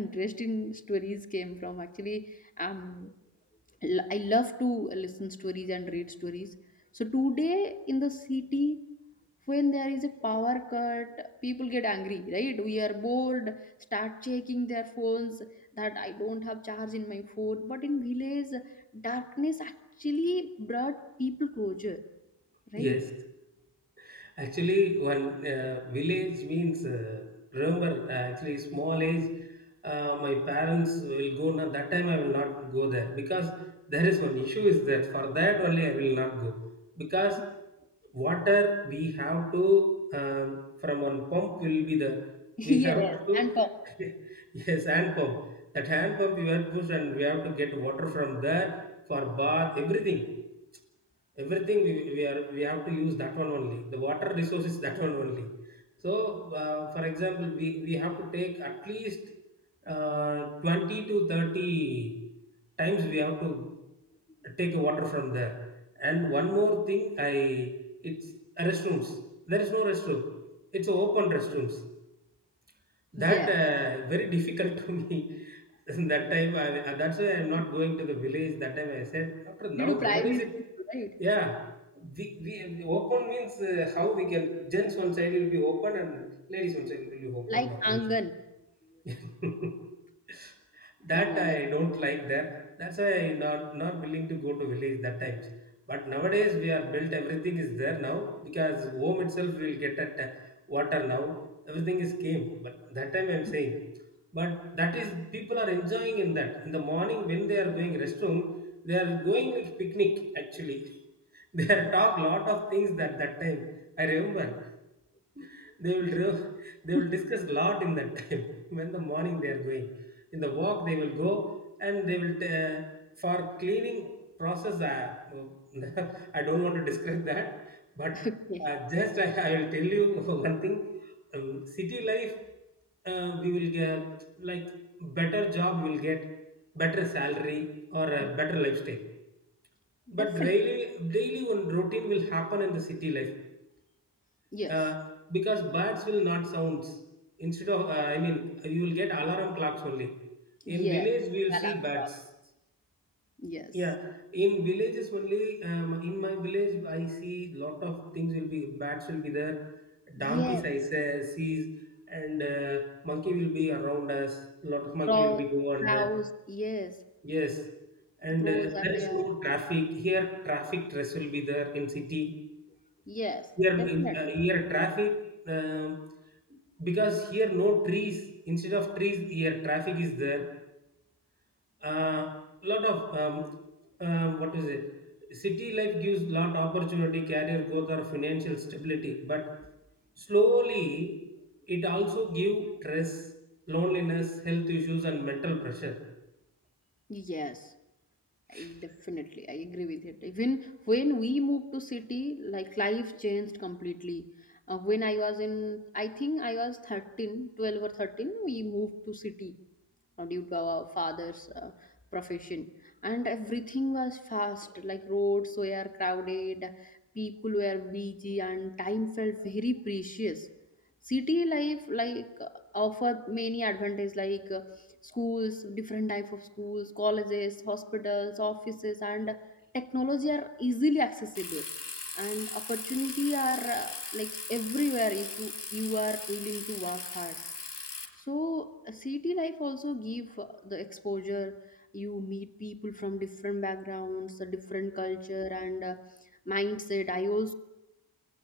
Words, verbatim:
interesting stories came from. Actually, um, l- I love to listen stories and read stories. So today in the city, when there is a power cut, people get angry, right? We are bored, start checking their phones, that I don't have charge in my phone. But in village, darkness actually brought people closer, right? Yes. Actually, one uh, village means uh, remember uh, actually small age. Uh, my parents will go now. That time I will not go there because there is one issue is that for that only I will not go because water we have to um, from one pump will be the we have Yes, to and pump. yes, hand pump. That hand pump you have to push and we have to get water from there for bath everything. Everything we, we are we have to use that one only. The water resource is that one only. So uh, for example we, we have to take at least uh, twenty to thirty times we have to take water from there. And one more thing, I it's restrooms. There is no restroom. It's open restrooms. That Yes. uh, very difficult to me. That time I, uh, that's why I'm not going to the village. That time I said after Due now to what is it. privacy, right? Yeah, we, we open means uh, how we can gents one side will be open and ladies one side will be open. Like Nothing. Angan. That Yeah, I don't like that. That's why I not not willing to go to village that times. But nowadays we are built. Everything is there now because home itself will get at uh, water now. Everything is came. But that time I'm saying. But that is people are enjoying in that. In the morning when they are going restroom, they are going like picnic actually. They are talk lot of things that that time. I remember they will dri- they will discuss a lot in that time when the morning they are going in the walk they will go and they will uh, for cleaning process uh, I don't want to describe that but uh, okay. just I, I will tell you one thing. Um, city life uh, we will get like better job will get better salary or a better lifestyle but Definitely. daily daily one routine will happen in the city life Yes. uh, because birds will not sounds instead of uh, I mean you will get alarm clocks only. In Yes. village we will see Alarm clock. birds. Yes. Yeah, in villages only. Um, in my village I see lot of things will be bats will be there, donkeys I Yes. say sees, and uh, monkey will be around us. Lot of monkey will Crow, be go on there. crows. Yes. Yes, and uh, Crows are there is there. no traffic here. Traffic stress will be there in city. Yes. Here, in, uh, Definitely. here traffic, um, because here no trees. Instead of trees, here traffic is there. Uh, lot of um, um, what is it? City life gives lot opportunity, career growth, or financial stability. But slowly, it also give stress, loneliness, health issues, and mental pressure. Yes. I definitely I agree with it. Even when we moved to city, like life changed completely. Uh, when I was in, I think I was thirteen, twelve or thirteen, we moved to city uh, due to our father's uh, profession. And everything was fast, like roads were crowded, people were busy, and time felt very precious. City life like uh, offer many advantages like uh, schools, different type of schools, colleges, hospitals, offices, and technology are easily accessible, and opportunity are uh, like everywhere if you, you are willing to work hard. So uh, city life also give uh, the exposure. You meet people from different backgrounds, a different culture and uh, mindset. I also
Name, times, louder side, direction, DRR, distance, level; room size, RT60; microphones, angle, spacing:
voice 1, 0.0-2.3 2.6-3.1 3.8-6.5 6.9-8.8 9.5-13.6 13.9-15.5 15.7-19.7 20.0-22.0 22.7-23.0 42.6-43.7 73.2-73.5 79.8-80.6 80.9-81.1 87.5-88.3 91.1-91.6 116.0-116.2 116.9-117.1 128.1-128.7 140.1-140.5 144.5-144.8 150.7-151.1 151.5-152.1 153.4-153.7 160.2-160.6 165.1-165.4 165.8-167.0 168.4-169.3 173.1-173.5 173.8-174.3 197.1-197.7 198.5-204.2 204.7-209.5 210.2-211.7 212.1-212.7 213.0-220.5 221.1-224.7 225.0-229.4 229.7-231.6 232.1-237.4 238.3-241.6 241.9-246.0 246.5-247.5, left 1 dB, 20° left, 7 dB, 2.7 m, -32 dB
voice 2, 24.0-29.3 29.8-33.5 33.9-36.5 37.0-37.4 38.1-40.6 40.8-42.2 42.6-43.5 44.0-45.4 45.7-48.8 49.1-50.2 51.4-55.5 56.0-59.2 59.9-62.1 62.8-63.7 64.4-65.6 66.0-67.7 68.0-68.2 68.6-69.2 69.5-70.2 70.7-71.8 73.1-75.6 75.9-80.5 81.2-81.6 81.9-88.0 89.0-89.7 90.3-95.5 95.9-100.3 100.7-101.4 101.7-103.8 104.3-108.5 108.8-110.8 111.3-113.6 114.0-114.5 115.4-119.9 120.3-121.5 121.8-122.8 123.2-124.1 124.4-127.5 128.0-128.2 128.6-130.9 131.3-132.3 133.0-134.1 134.4-134.7 135.0-136.2 136.7-139.0 140.1-143.3 144.7-145.0 145.3-147.0 147.4-150.1 150.7-152.0 153.7-154.0 154.3-159.6 160.1-161.7 162.1-166.0 167.2-167.6 168.2-172.3 173.6-175.2 175.4-176.0 176.8-180.5 181.8-182.3 182.6-183.5 184.0-184.8 185.3-189.5 190.2-191.1 191.7-193.2 193.7-196.0 198.5-198.7, equal, 20° right, 8 dB, 6.3 m, -30 dB
Bicycle, 231.3-238.1, left 4 dB, 70° left, 5.7 m, -39 dB
28.0 x 24.0 x 8.9 m, 0.91 s
wide cardioid pair, 45°, 42 cm